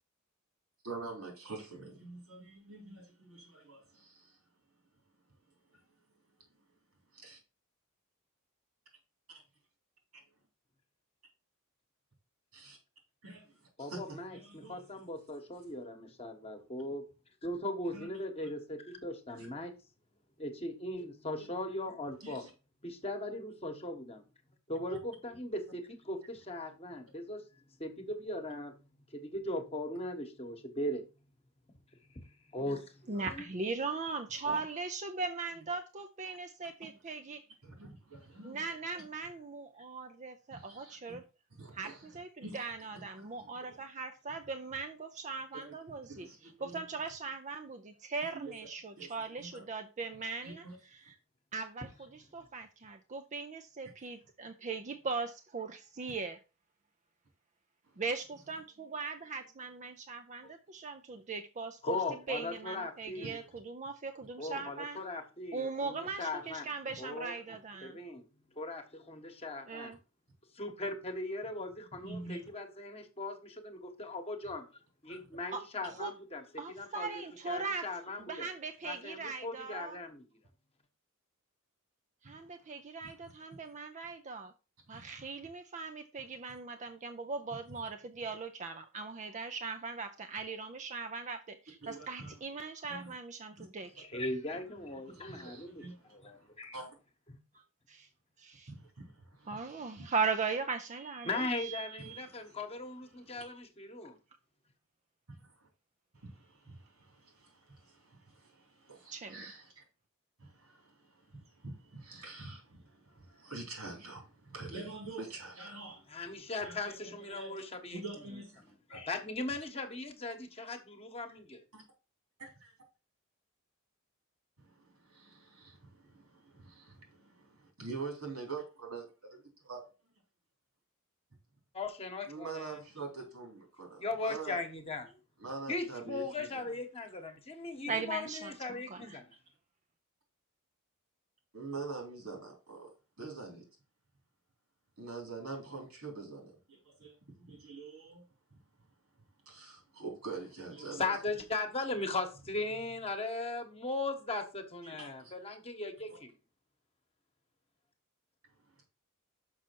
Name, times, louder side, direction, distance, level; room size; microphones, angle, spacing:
voice 1, 0.8-4.4 5.7-5.8 7.1-7.4 9.3-9.4 12.5-12.8 13.2-14.8 17.9-18.1 19.3-19.5 22.2-22.5 37.6-38.6 40.5-41.2 41.5-43.8 45.5-45.7 46.1-46.8 48.3-48.6 49.0-49.6 50.4-50.8 53.8-53.9 63.2-63.3 72.0-72.5 75.1-75.3 82.2-82.7 83.0-83.3 84.9-85.1 87.7-87.8 91.8-92.4 92.9-93.1 93.6-93.7 94.1-94.2 94.9-96.9 98.7-100.1 102.0-102.6 103.1-103.4 105.3-105.7 106.1-109.8 110.4-116.2 116.6-119.0 121.7-121.8 122.4-122.7 124.6-129.1 129.4-129.8 132.3-134.6 135.4-136.7 141.5-142.9 143.2-143.6 145.0-148.2 149.5-151.2 154.8-155.3, right 3 dB, 85° right, 3.8 m, -46 dB
voice 2, 13.8-17.1 17.4-19.7 20.4-22.4 22.8-24.2 24.7-27.4 27.8-28.7 29.1-31.0 32.1-32.2 32.5-33.5 61.8-63.4 64.4-66.7 67.0-67.3 67.8-68.2 68.5-69.9 70.5-74.7 75.0-78.5 78.8-80.3 94.0-96.8 101.2-104.2 116.1-118.0 118.9-121.6 131.7-132.8 134.0-135.2 135.7-139.3 151.0-156.3, left 2 dB, 30° left, 1.2 m, -39 dB
voice 3, 33.1-37.4 38.4-41.2 41.7-42.3 42.5-46.3 46.6-50.6 50.9-51.1 51.5-56.4 58.0-62.0 62.3-65.0 65.5-68.0 69.7-70.0 75.5-75.6 76.0-76.1 76.6-77.9 78.3-80.0 82.2-84.5 84.9-94.0 97.9-98.1 98.4-98.7 99.5-102.2 109.1-109.4 137.9-139.2, right 4 dB, 35° right, 0.5 m, -39 dB
6.2 x 5.6 x 4.5 m
head